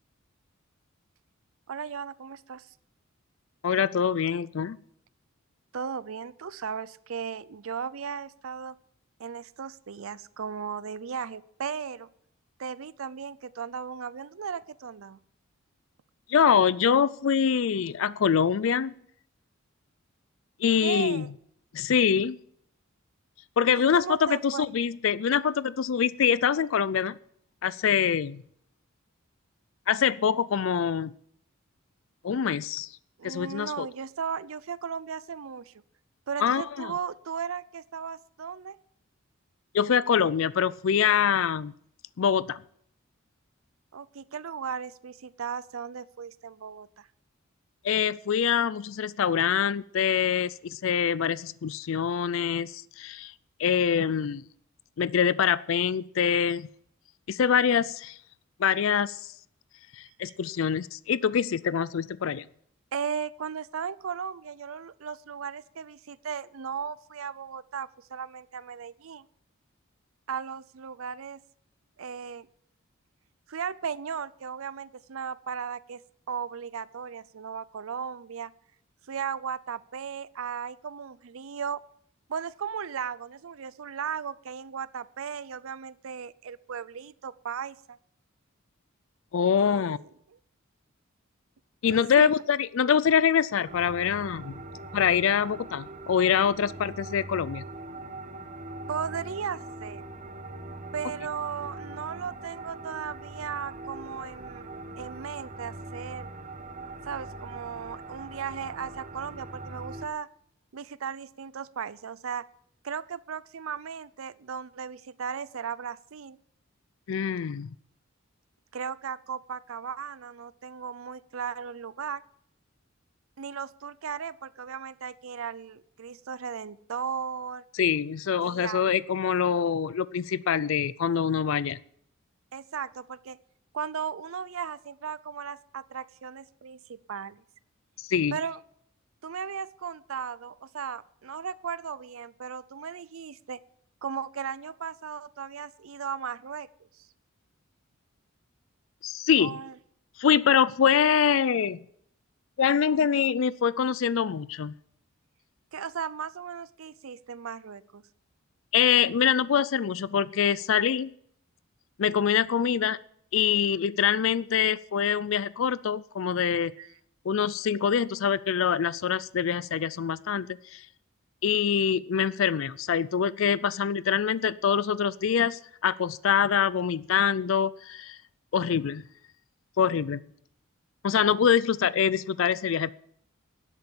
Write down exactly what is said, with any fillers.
Hola, Joana, ¿cómo estás? Hola, ¿todo bien? ¿Y tú? Todo bien, tú sabes que yo había estado en estos días como de viaje, pero te vi también que tú andabas en un avión. ¿Dónde era que tú andabas? Yo, yo fui a Colombia ¿Qué? y sí, porque vi ¿Y unas cómo fotos que te tú fue? subiste, vi una foto que tú subiste y estabas en Colombia, ¿no? Hace, hace poco, como un mes, que subiste unas No, fotos. yo estaba, yo fui a Colombia hace mucho, pero entonces tú, Ah, tú eras que estabas ¿dónde? yo fui a Colombia, pero fui a Bogotá. Ok, ¿qué lugares visitaste? ¿Dónde fuiste en Bogotá? Eh, fui a muchos restaurantes, hice varias excursiones, eh, me tiré de parapente, hice varias, varias excursiones. ¿Y tú qué hiciste cuando estuviste por allá? Eh, cuando estaba en Colombia, yo lo- los lugares que visité, no fui a Bogotá, fui solamente a Medellín, a los lugares, eh, fui al Peñol, que obviamente es una parada que es obligatoria si uno va a Colombia, fui a Guatapé, hay como un río, bueno, es como un lago, no es un río, es un lago que hay en Guatapé y obviamente el pueblito Paisa. Oh, Eh, ¿y no te sí, gustaría, no te gustaría regresar para ver a, para ir a Bogotá o ir a otras partes de Colombia? podría ser. Ok. Pero no lo tengo todavía como en, en mente hacer, ¿sabes? Como un viaje hacia Colombia, porque me gusta visitar distintos países. O sea, creo que próximamente donde visitaré será Brasil, Mm. creo que a Copacabana, no tengo muy claro el lugar, ni los tours que haré, porque obviamente hay que ir al Cristo Redentor Sí, eso, o y sea, eso al... es como lo, lo principal de cuando uno vaya. Exacto, porque cuando uno viaja siempre va como las atracciones principales. Sí. Pero tú me habías contado, o sea, no recuerdo bien, pero tú me dijiste como que el año pasado tú habías ido a Marruecos. Sí, Oh, fui, pero fue, realmente ni, ni fue conociendo mucho. ¿qué- o sea, más o menos qué hiciste en Marruecos? Eh, mira, no pude hacer mucho porque salí, me comí una comida y literalmente fue un viaje corto, como de unos cinco días. Tú sabes que lo- las horas de viaje hacia allá son bastantes. Y me enfermé, o sea, y tuve que pasarme literalmente todos los otros días acostada, vomitando, horrible, fue horrible. O sea, no pude disfrutar, eh, disfrutar ese viaje.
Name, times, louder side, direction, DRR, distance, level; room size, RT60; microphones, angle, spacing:
voice 1, 1.7-2.7 5.7-8.8 9.2-12.1 12.6-15.2 20.8-21.3 23.7-24.7 33.2-35.7 36.3-38.8 43.9-47.1 62.9-69.3 70.3-71.4 72.0-72.5 73.5-76.0 76.3-78.5 79.1-81.8 82.3-88.0 89.6-90.4 92.2-92.3 98.9-100.0 100.9-104.7 105.0-106.3 107.0-110.3 110.7-112.5 112.8-116.4 118.7-122.2 123.4-127.6 128.4-129.0 132.5-133.4 133.7-137.4 138.3-138.6 139.2-143.6 144.0-146.7 149.4-149.7 155.7-158.0 166.8-166.9, right 7 dB, 85° right, 18 dB, 0.5 m, -36 dB
voice 2, 3.6-4.8 16.3-18.9 20.6-21.3 21.7-22.4 23.6-27.2 27.6-28.4 29.9-31.1 32.2-32.9 33.2-33.9 36.4-36.9 39.7-41.7 42.2-42.6 47.8-53.3 53.6-54.4 55.0-56.7 57.3-58.2 58.6-59.2 60.0-62.4 89.3-90.0 91.8-94.6 94.9-97.6 117.1-117.7 127.8-131.8 138.0-138.4 149.0-149.6 150.2-151.8 152.6-154.7 158.7-161.1 162.0-163.0 163.3-166.7 167.2-170.9 171.4-178.2 178.5-179.1 179.8-180.2 181.0-182.9, left 7 dB, 70° left, 19 dB, 0.4 m, -24 dB
sound 1, 93.7-110.1, right 2 dB, 40° right, 1.1 m, -42 dB
11.0 x 8.2 x 8.7 m, 0.67 s
head